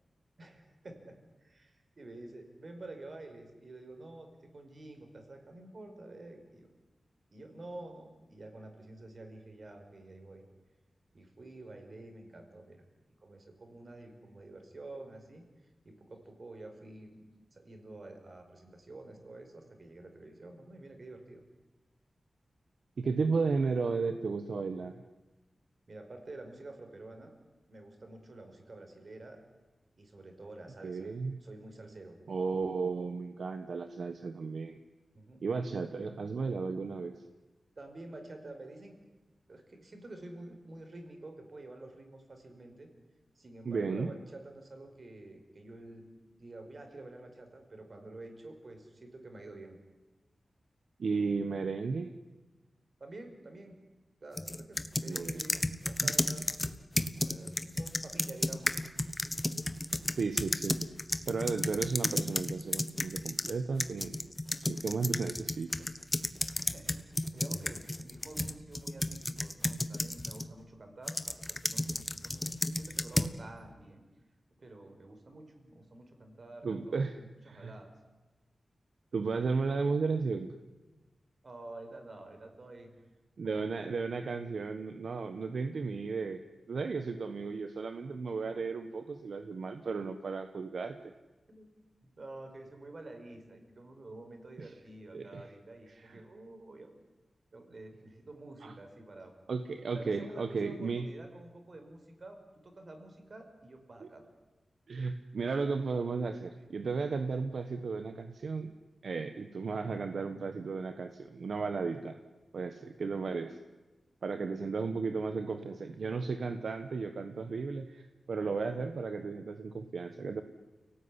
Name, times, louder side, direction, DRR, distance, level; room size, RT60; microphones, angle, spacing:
voice 1, 0.4-6.7 7.3-10.4 11.1-12.8 13.2-15.4 15.8-17.3 17.5-21.4 25.9-27.3 27.7-29.4 30.0-31.1 31.4-32.2 35.1-35.4 37.8-39.0 39.5-42.9 43.3-46.1 46.4-49.8 53.0-53.8 54.2-56.5 57.2-58.9 66.5-74.1 74.6-77.9 81.4-82.9 83.4-83.9 91.5-91.7 92.0-96.9 97.5-99.3 99.9-104.3, right 2 dB, 45° right, 5 dB, 5.0 m, -49 dB
voice 2, 23.0-25.0 30.8-31.4 32.3-34.8 35.4-37.2 43.6-44.1 51.0-52.1 55.1-55.6 56.0-56.1 60.1-60.8 61.3-64.2 64.6-65.7 76.6-77.2 77.4-77.7 79.1-80.5 83.4-86.4 86.7-91.1 94.6-94.7 95.1-95.4 95.9-96.2 98.6-98.7 99.5-101.1 104.0-104.1 104.9-108.7 109.0-112.2 112.5-113.6 114.2-120.4, right 4 dB, 70° right, 8 dB, 1.3 m, -34 dB
sound 1, 54.4-63.5 63.8-70.5 71.1-73.4, left 1 dB, 15° left, 1.1 m, -33 dB
29.5 x 18.0 x 9.9 m, 1.2 s
wide cardioid pair, 145°, 0 cm